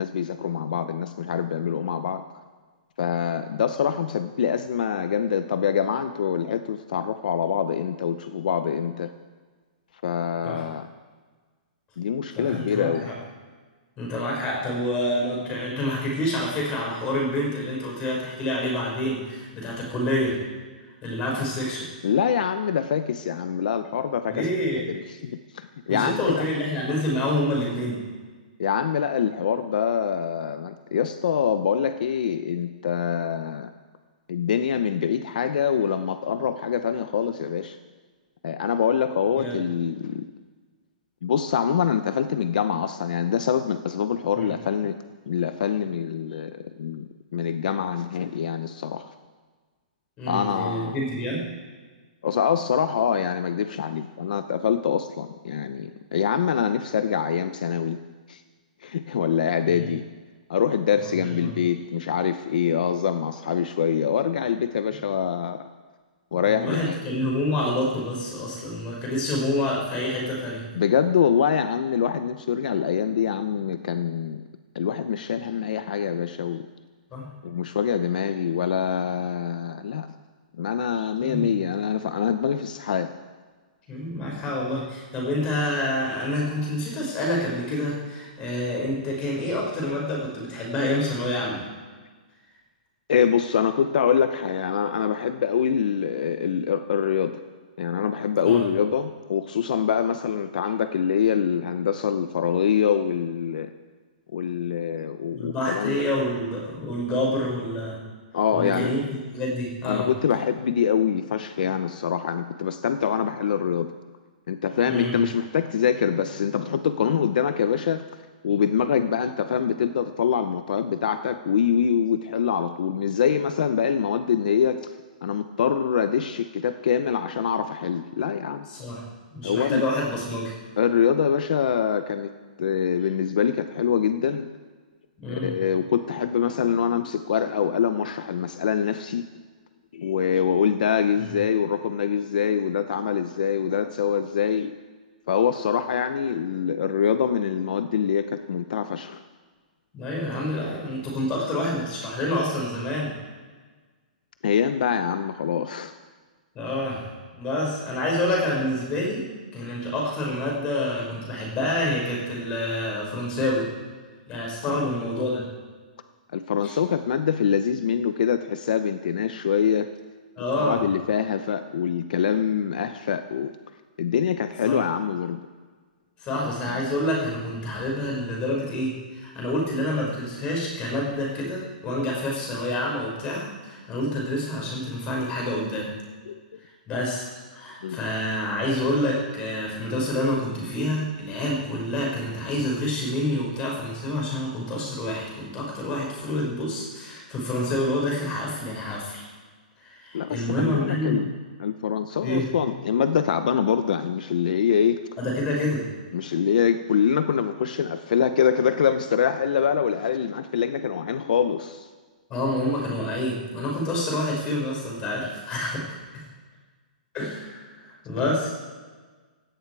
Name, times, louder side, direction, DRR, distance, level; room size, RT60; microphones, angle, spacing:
voice 1, 0.0-2.2 3.0-9.1 10.0-10.9 12.0-13.1 21.4-21.5 22.0-24.5 24.7-26.4 28.6-33.7 34.3-37.8 38.4-40.3 41.2-45.0 45.3-49.1 50.3-51.0 52.2-58.0 58.3-58.4 58.8-60.0 60.5-65.7 66.3-67.0 70.7-74.4 74.7-76.6 77.4-80.1 80.6-83.1 93.1-97.4 97.8-103.7 104.3-106.0 108.3-108.9 109.9-113.9 114.5-118.0 118.4-124.9 125.2-128.7 129.4-129.8 130.8-132.3 132.6-134.5 135.4-139.2 139.9-144.8 145.3-149.2 154.4-155.9 164.6-164.9 166.3-169.9 170.6-173.5 174.0-175.4 176.4-176.8 186.3-186.4 187.8-188.0 200.1-201.3 201.6-205.0 206.1-211.9 218.2-218.5, left 8 dB, 70° left, 10 dB, 0.8 m, -24 dB
voice 2, 12.4-13.1 14.0-20.4 21.0-21.9 24.3-24.9 25.9-28.0 39.4-39.6 44.4-44.5 50.2-51.5 59.6-59.8 61.0-61.5 66.5-70.7 77.1-77.3 81.2-81.5 83.9-91.6 98.4-98.6 105.3-108.0 108.5-110.1 114.8-115.2 128.7-129.0 129.3-130.5 135.2-135.6 141.2-141.3 149.9-153.1 156.5-157.1 157.4-159.3 159.5-163.7 164.3-165.4 170.4-170.8 174.6-174.8 176.2-185.9 186.9-199.3 199.8-201.2 202.2-202.5 205.2-205.8 212.3-216.0 217.1-218.5, left 1 dB, 20° left, -2 dB, 5.6 m, -27 dB
18.0 x 17.0 x 4.8 m, 1.4 s
hypercardioid pair, 160°, 5 cm